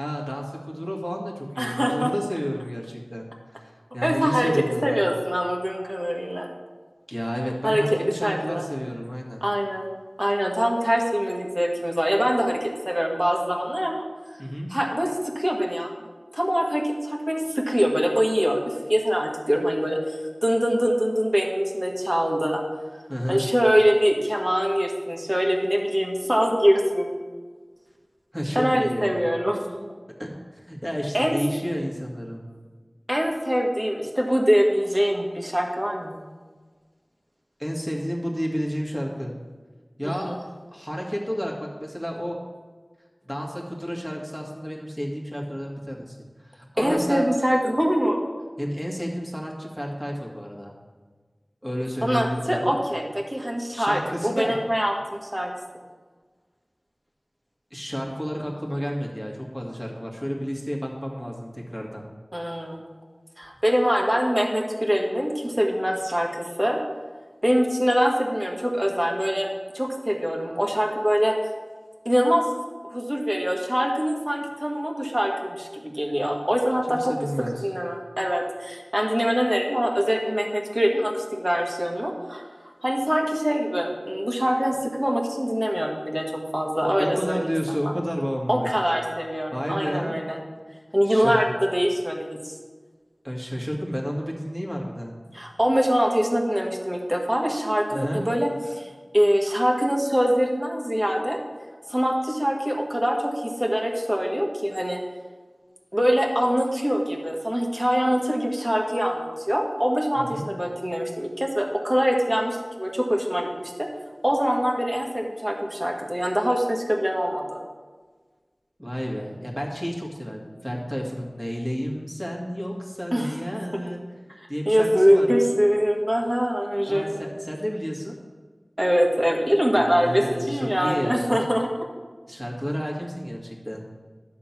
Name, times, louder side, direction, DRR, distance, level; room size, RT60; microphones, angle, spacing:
voice 1, 0.0-3.3 3.5-5.1 7.1-9.4 14.4-14.7 23.1-23.4 28.3-29.3 30.2-32.5 37.6-39.3 40.0-40.3 40.7-42.4 43.2-46.2 46.4-47.3 48.6-50.7 51.6-52.7 53.7-54.5 57.7-62.0 76.9-77.7 87.0-88.7 89.5-90.1 91.1-91.4 93.2-95.1 97.9-98.2 110.2-110.5 118.8-124.0 124.5-125.5 126.8-128.2 129.7-131.4 132.3-133.8, equal, 5° right, -2 dB, 2.0 m, -31 dB
voice 2, 1.6-2.1 4.0-4.5 4.8-6.5 7.6-7.8 8.2-8.6 9.4-9.9 10.2-14.0 14.7-15.9 16.3-22.6 23.3-27.2 28.6-29.9 31.1-31.4 33.1-36.2 40.0-40.4 46.8-48.2 52.0-55.5 62.3-62.8 63.4-66.8 67.4-71.4 72.1-72.5 72.9-77.1 77.6-82.5 82.8-86.3 86.5-87.4 88.5-90.4 90.9-92.5 95.3-101.4 101.9-105.0 105.9-113.9 114.2-117.6 123.1-123.4 123.7-123.8 124.7-127.2 128.8-131.7, equal, 20° right, 0 dB, 1.7 m, -24 dB
11.0 x 3.8 x 7.2 m, 1.4 s
wide cardioid pair, 45°, 0 cm